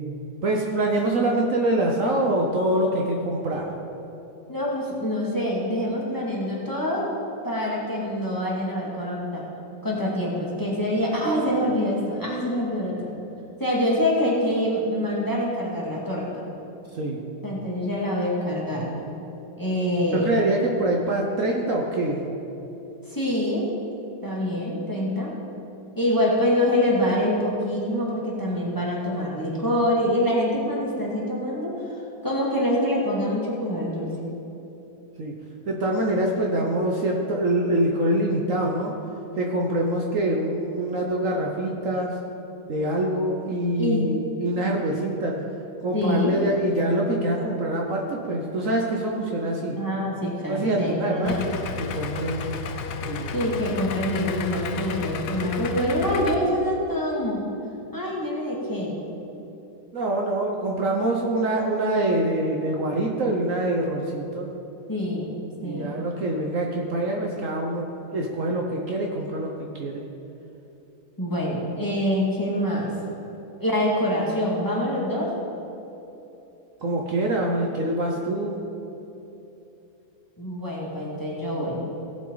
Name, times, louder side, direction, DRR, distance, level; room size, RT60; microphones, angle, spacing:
voice 1, 0.4-3.7 16.9-17.2 20.1-22.3 35.2-35.4 35.7-38.9 39.4-42.2 42.7-45.4 45.8-49.8 50.5-52.6 53.0-53.3 59.9-64.5 65.6-67.8 68.1-70.0 76.8-78.6, right 1 dB, 55° right, 0 dB, 1.3 m, -25 dB
voice 2, 4.5-7.1 7.4-9.4 9.8-13.1 13.6-16.5 17.4-18.9 19.6-20.3 23.1-23.7 24.2-25.4 26.0-32.0 32.2-34.1 43.8-44.0 45.9-46.4 49.8-51.4 53.3-57.4 57.9-59.0 64.9-65.3 65.6-66.0 71.2-72.9 73.6-75.3 80.4-81.8, equal, 10° left, -5 dB, 2.1 m, -25 dB
Idling, 51.2-56.3, left 5 dB, 65° left, 1.0 m, -32 dB
17.0 x 8.0 x 4.0 m, 3.0 s
omnidirectional pair, 1.7 m